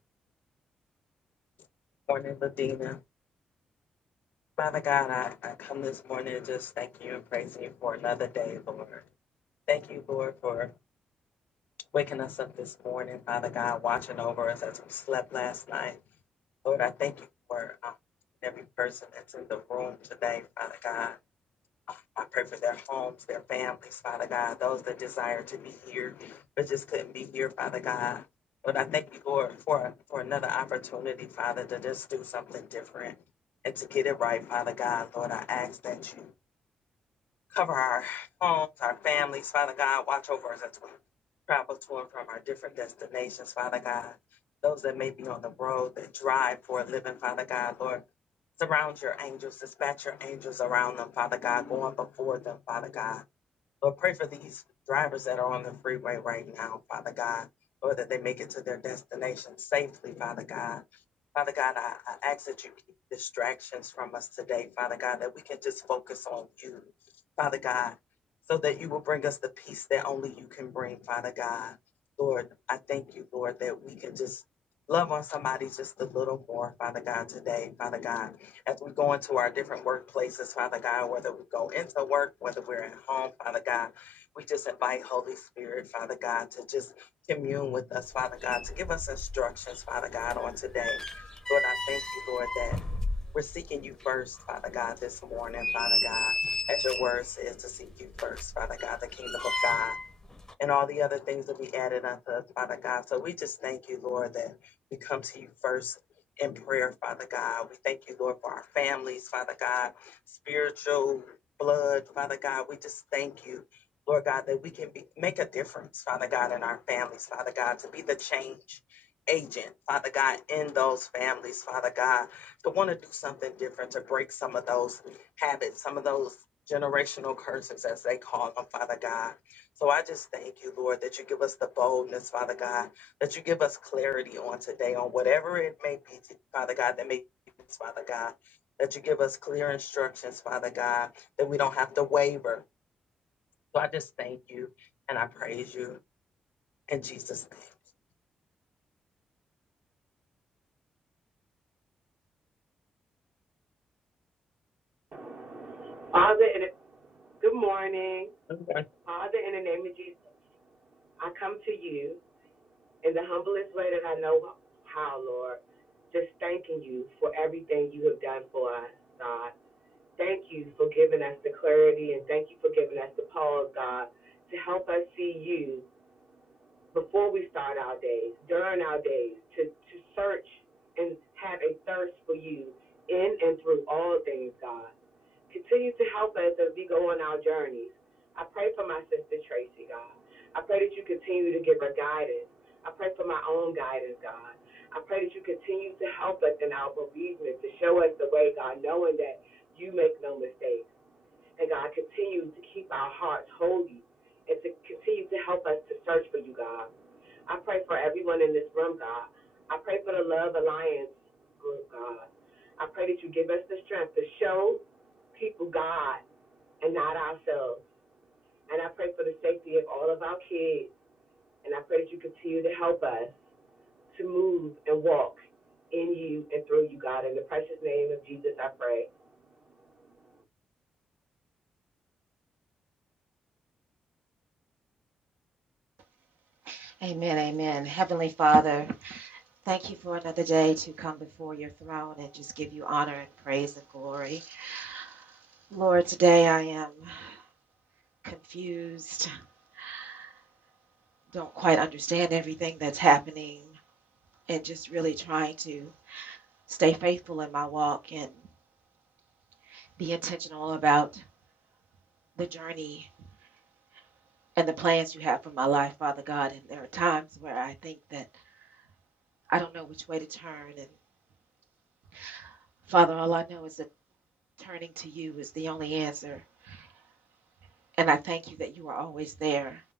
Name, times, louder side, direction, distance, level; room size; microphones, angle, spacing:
voice 1, 2.1-3.0 4.6-9.0 9.7-10.7 11.9-16.0 16.6-18.0 18.4-21.2 21.9-28.3 28.6-33.2 33.6-36.3 37.5-41.0 41.5-44.2 44.6-48.0 48.6-53.2 53.8-54.6 54.9-57.5 57.8-60.8 61.3-62.7 63.1-66.8 67.4-68.0 68.5-71.8 72.2-74.4 74.9-91.2 91.5-92.9 93.3-100.0 100.6-104.6 104.9-106.0 106.4-110.2 110.5-113.6 114.1-126.4 126.7-136.2 136.5-137.2 137.8-138.3 138.8-142.6 143.7-146.0 146.9-147.7 158.5-158.8, left 9 dB, 75° left, 0.4 m, -32 dB
sound 1, 88.1-88.2 88.4-89.4 89.7-93.6 94.0-94.1 94.6-94.7 95.3-97.3 98.1-100.1 100.4-100.5, left 1 dB, 15° left, 0.5 m, -32 dB
voice 2, 155.1-156.7 157.4-158.3 159.1-160.1 161.2-162.2 163.0-164.5 164.9-165.6 166.1-168.9 169.2-169.5 170.2-174.1 174.5-175.8 176.9-180.6 181.0-182.7 183.1-184.9 185.5-187.9 188.3-192.4 192.8-200.8 201.6-204.0 204.5-205.8 206.1-206.9 207.2-209.3 209.7-211.1 211.6-212.3 212.8-214.8 215.3-216.2 216.8-217.8 218.7-220.9 221.6-223.3 224.1-225.5 225.9-229.0, right 2 dB, 50° right, 1.4 m, -30 dB
voice 3, 236.7-239.4 239.7-245.2 245.7-247.4 248.2-249.4 249.8-250.3 251.3-253.7 254.5-256.4 256.7-258.3 259.7-261.2 262.4-263.1 264.6-268.2 269.5-270.9 272.1-272.5 272.9-273.8 274.6-276.9 278.0-279.8, right 4 dB, 80° right, 0.7 m, -29 dB
3.3 x 2.2 x 2.3 m
cardioid pair, 80°, 3 cm